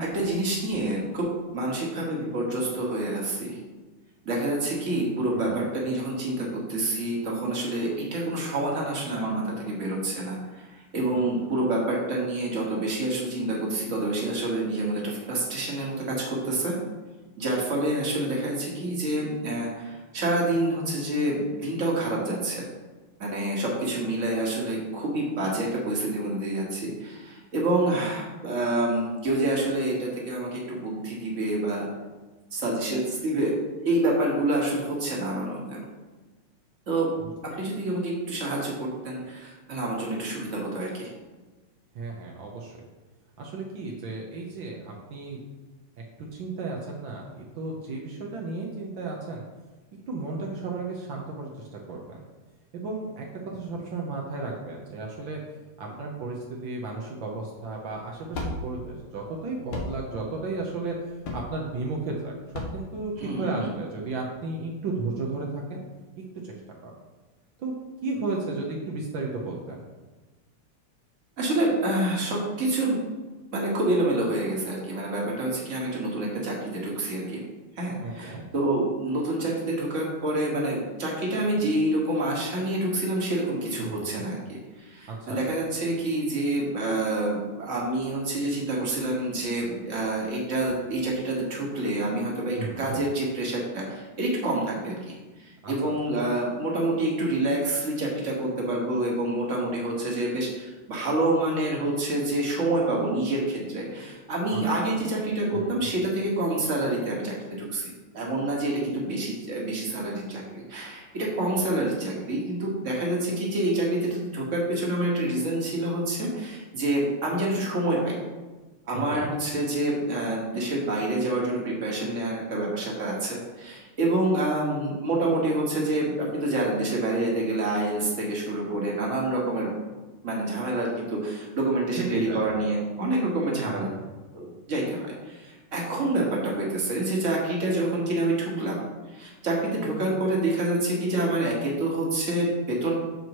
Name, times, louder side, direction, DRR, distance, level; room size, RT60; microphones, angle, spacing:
voice 1, 0.0-3.6 4.2-10.7 10.9-16.7 17.4-22.6 23.2-31.9 32.5-33.5 33.8-35.8 36.9-37.1 37.6-41.1 63.2-63.7 71.4-73.0 73.5-77.4 77.8-95.1 95.4-107.9 108.1-118.2 118.9-129.7 130.2-133.9 134.3-138.8 139.1-142.9, right 1 dB, 35° right, -3 dB, 1.4 m, -27 dB
voice 2, 5.3-5.6 37.2-37.3 41.9-42.9 43.4-45.4 46.2-49.4 50.1-52.2 52.7-53.2 53.5-55.4 55.8-65.8 66.4-66.5 66.8-66.9 67.6-67.7 68.0-69.8 78.0-78.4 83.8-84.3 85.1-85.4 92.6-93.0 95.6-96.1 104.5-104.6 105.5-105.8 118.9-119.3 132.0-132.4 133.5-134.1, right 3 dB, 80° right, -1 dB, 1.0 m, -34 dB
sound 1, 57.5-63.7, left 2 dB, 85° left, 2.5 m, -37 dB
13.5 x 4.5 x 3.0 m, 1.2 s
omnidirectional pair, 3.4 m